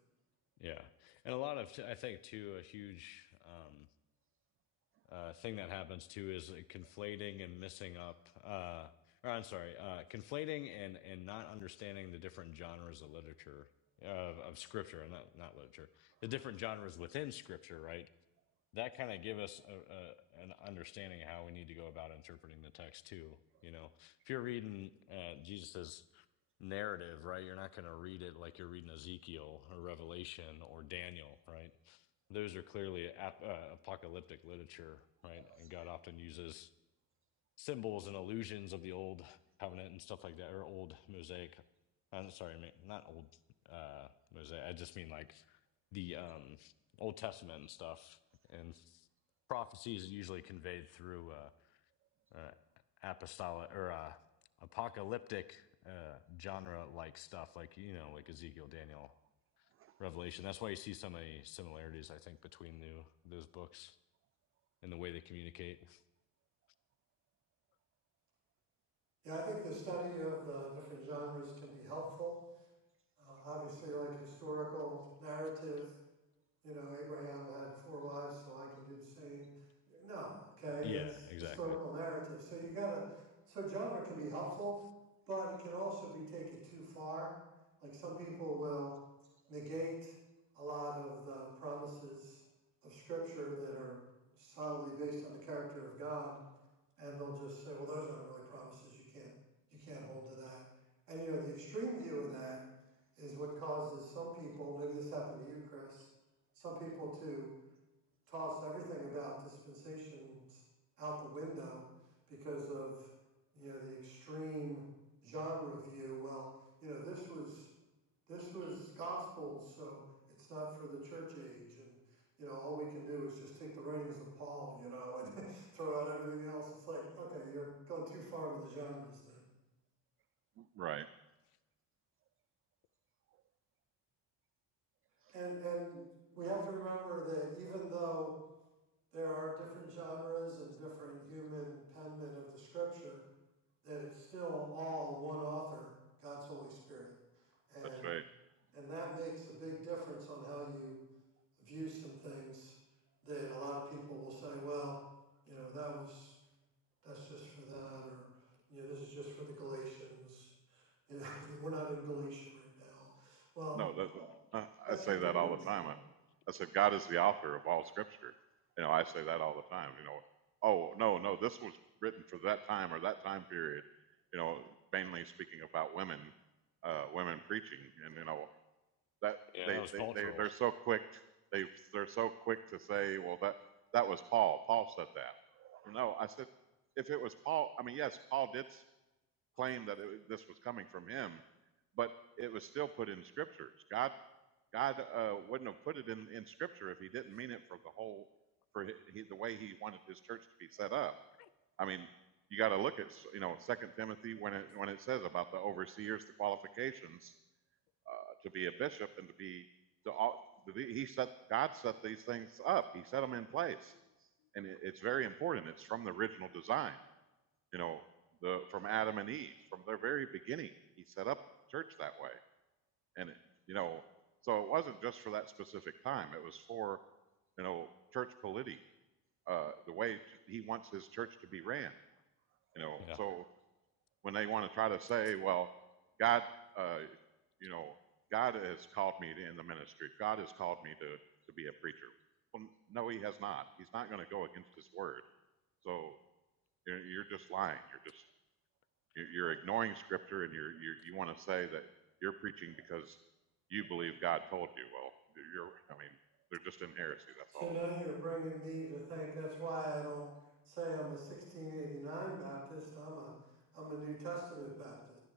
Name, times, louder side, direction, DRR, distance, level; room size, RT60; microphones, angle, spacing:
voice 1, 0.6-3.9 5.1-8.9 9.2-13.7 14.0-18.1 18.7-26.3 26.6-36.7 37.6-41.6 42.1-43.3 43.7-45.6 45.9-46.7 47.0-48.2 48.5-49.1 49.5-51.5 52.3-52.6 53.0-54.2 54.7-59.1 60.0-64.0 64.8-66.0 80.8-81.8 179.5-180.5 203.5-203.6 233.0-233.2, left 18 dB, 60° left, 18 dB, 0.5 m, -46 dB
voice 2, 35.3-35.7 130.6-131.1 147.9-148.2 163.8-164.2 164.5-166.0 166.5-168.3 168.8-170.2 170.6-173.8 174.3-176.3 176.8-178.5 179.2-179.4 179.7-181.2 181.5-183.5 183.9-186.5 187.0-188.8 189.6-191.4 192.0-192.1 192.4-194.1 194.7-198.2 198.7-201.2 201.8-202.1 202.5-207.3 208.1-209.6 210.0-210.4 210.7-213.9 214.5-217.0 217.7-218.0 218.4-220.7 221.1-221.4 221.7-222.4 223.2-223.4 223.7-224.0 224.4-227.0 227.6-227.9 228.1-228.8 229.5-231.9 232.7-233.4 234.2-235.7 236.2-236.5 236.7-237.1 237.6-237.9 238.3-241.2 241.6-242.1 242.5-245.2 245.8-246.2 246.9-248.2 249.2-251.9 252.2-253.2 253.7-256.1 256.5-257.7, right 12 dB, 30° right, 16 dB, 0.4 m, -38 dB
voice 3, 69.2-72.4 73.2-75.9 76.6-79.5 79.9-84.8 85.3-87.3 87.8-88.9 89.5-90.1 90.5-92.4 92.8-94.0 94.4-96.4 97.0-99.3 99.7-100.6 101.1-102.6 103.2-106.1 106.6-107.5 108.3-110.6 111.0-111.8 112.3-113.1 113.5-114.8 115.2-116.5 116.8-117.7 118.3-120.0 120.4-122.0 122.4-129.5 135.3-136.0 136.3-138.3 139.1-143.2 143.8-145.9 146.2-147.1 147.7-148.1 148.7-151.0 151.6-152.7 153.2-155.0 155.5-156.3 157.0-158.3 158.7-164.3 164.9-165.9 257.5-260.3 260.7-263.3 263.7-265.2, right 2 dB, 85° right, -4 dB, 3.9 m, -43 dB
19.0 x 14.0 x 3.3 m, 1.0 s
figure-of-eight pair, 50°, 47 cm